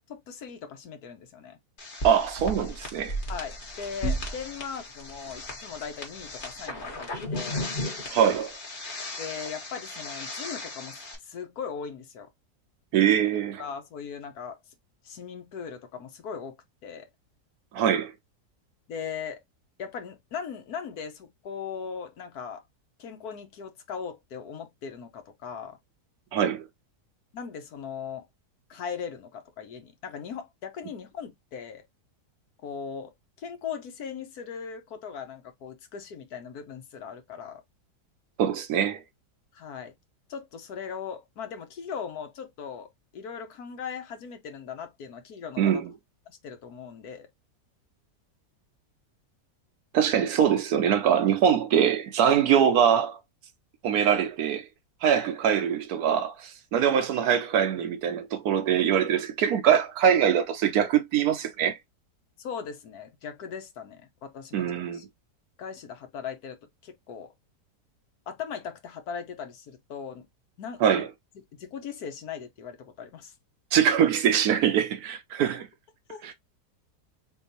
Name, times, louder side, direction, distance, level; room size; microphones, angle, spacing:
voice 1, 0.1-1.6 3.3-7.7 9.2-12.3 13.6-14.6 15.0-16.5 16.8-17.1 18.9-19.4 19.8-22.6 23.0-25.8 27.3-28.2 28.7-31.8 32.6-33.1 33.4-37.6 39.5-39.9 40.3-45.8 46.3-47.3 62.4-65.0 65.6-66.6 66.8-67.3 68.3-70.3 70.6-71.0 71.5-73.3 76.1-76.2, left 6 dB, 65° left, 1.3 m, -39 dB
sound 1, 1.8-11.1, left 1 dB, 35° left, 1.1 m, -35 dB
voice 2, 2.0-3.2 8.1-8.5 12.9-13.6 17.7-18.1 26.3-26.7 38.4-39.0 45.6-45.9 49.9-53.2 53.8-54.7 55.0-61.7 64.5-65.1 70.8-71.1 73.7-75.7 76.2-76.3, right 8 dB, 70° right, 1.0 m, -23 dB
3.8 x 3.5 x 2.7 m
omnidirectional pair, 1.8 m